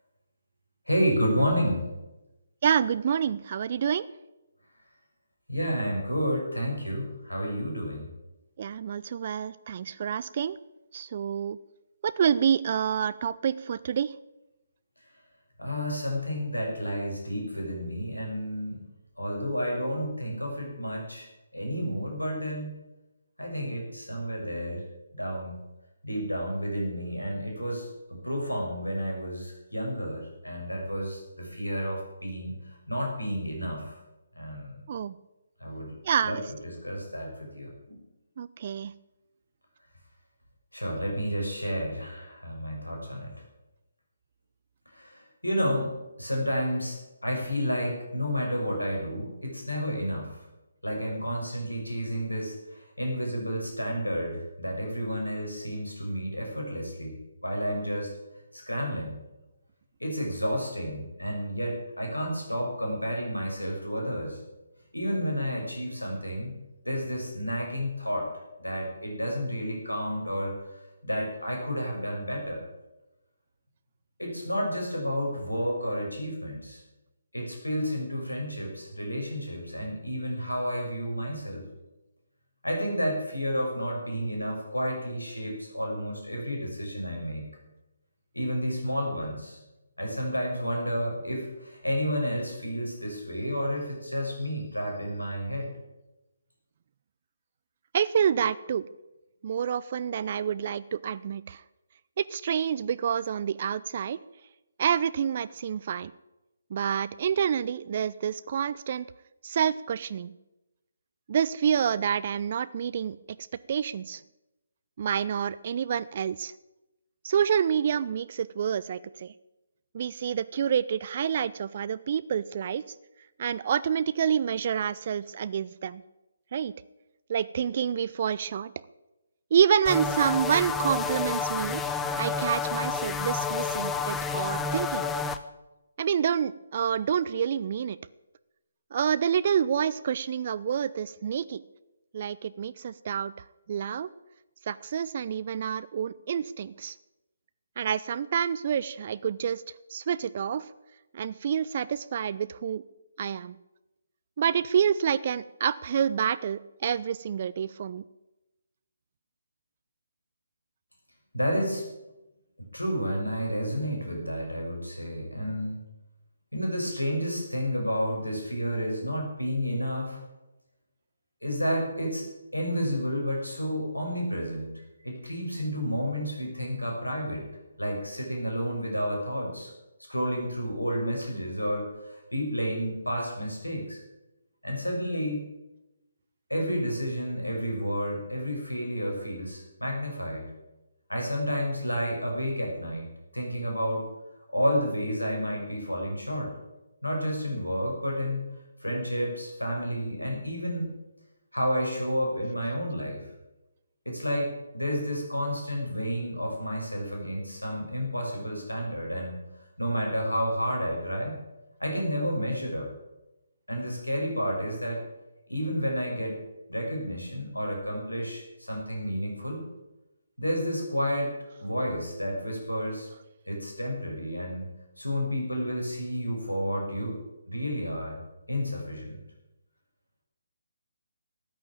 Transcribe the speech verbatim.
Hey, good morning. Yeah, good morning. How are you doing? Yeah, I'm good, thank you. How are you doing? Yeah, I'm also well. Thanks for asking. So, what will be a topic for today? Uh, something that lies deep within me, and although I don't think of it much anymore, but then I think it's somewhere there, down, deep down within me, and it was profound when I was younger, and that was the fear of being not being enough. And Oh, I would yeah. like to s- discuss that with you. Okay. Sure, let me just share uh, my thoughts on it. You know, sometimes I feel like no matter what I do, it's never enough. Like I'm constantly chasing this invisible standard that everyone else seems to meet effortlessly while I'm just scrambling. It's exhausting, and yet I can't stop comparing myself to others. Even when I achieve something, there's this nagging thought that it doesn't really count or that I could have done better. It's not just about work or achievements. It spills into friendships, relationships, and even how I view myself. I think that fear of not being enough quietly shapes almost every decision I make, even the small ones. I sometimes wonder if anyone else feels this way or if it's just me trapped in my head. I feel that too, more often than I would like to admit. It's strange because on the outside, everything might seem fine, but internally, there's this constant self questioning, this fear that I'm not meeting expectations, mine or anyone else. Social media makes it worse, I could say. We see the curated highlights of other people's lives and automatically measure ourselves against them, right? Like thinking we fall short. Even when someone compliments me, I catch myself dismissing it or thinking, I mean, don't uh, don't really mean it. Uh, the little voice questioning our worth is sneaky, like it makes us doubt love, success, and even our own instincts. And I sometimes wish I could just switch it off and feel satisfied with who I am. But it feels like an uphill battle every single day for me. That is true, and I resonate with that, I would say. And you know, the strangest thing about this fear is not being enough is that it's invisible but so omnipresent. It creeps into moments we think are private, like sitting alone with our thoughts, scrolling through old messages, or replaying past mistakes. And suddenly, every decision, every word, every failure feels magnified. I sometimes lie awake at night thinking about all the ways I might be falling short, not just in work, but in friendships, family, and even how I show up in my own life. It's like there's this constant weighing of myself against some impossible standard, and no matter how hard I try, I can never measure up. And the scary part is that even when I get recognition or accomplish something meaningful, there's this quiet voice that whispers, it's temporary, and soon people will see you for what you really are insufficient.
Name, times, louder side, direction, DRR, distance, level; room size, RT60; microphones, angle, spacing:
voice 1, 0.9-1.8 5.5-8.1 15.6-18.8 19.2-22.8 23.4-24.9 25.1-25.6 26.0-32.6 32.9-34.0 34.3-34.8 35.6-36.6 36.8-38.0 40.7-43.3 44.9-50.4 50.8-58.1 58.5-59.1 60.0-64.4 64.9-66.5 66.8-68.3 68.6-72.6 74.2-76.8 77.3-81.6 82.6-87.5 88.3-89.6 90.0-95.7 161.3-161.8 162.7-165.8 166.5-170.2 171.4-172.3 172.5-177.5 177.8-179.7 180.1-184.0 184.6-185.4 186.5-190.5 191.1-193.1 193.3-194.1 194.5-196.5 197.0-198.4 198.8-201.0 201.5-203.3 204.0-209.3 209.8-211.4 211.8-212.9 213.7-215.0 215.5-216.4 216.7-219.6 220.4-221.3 221.6-223.1 223.5-224.7 225.0-227.2 227.5-228.2 228.5-229.2, equal, 90° left, 0 dB, 6.6 m, -31 dB
voice 2, 2.6-4.1 8.6-10.6 10.9-11.6 12.0-14.1 34.9-35.1 36.0-36.4 38.4-38.9 97.9-98.9 99.4-101.6 102.2-104.2 104.8-106.1 106.7-109.0 109.4-110.3 111.3-113.2 113.7-114.2 115.0-116.5 117.2-119.3 119.9-122.8 123.4-126.0 126.5-126.7 127.3-128.7 129.5-131.8 132.1-135.1 136.0-138.0 138.9-141.6 142.1-143.3 143.7-144.1 144.7-147.0 147.8-149.6 149.9-150.7 151.1-152.8 153.2-153.6 154.4-158.0, right 8 dB, 40° right, 16 dB, 0.5 m, -28 dB
sound 1, 129.9-135.4, left 5 dB, 10° left, 0.7 m, -30 dB
14.0 x 9.4 x 8.9 m, 0.99 s
figure-of-eight pair, 145°, 0 cm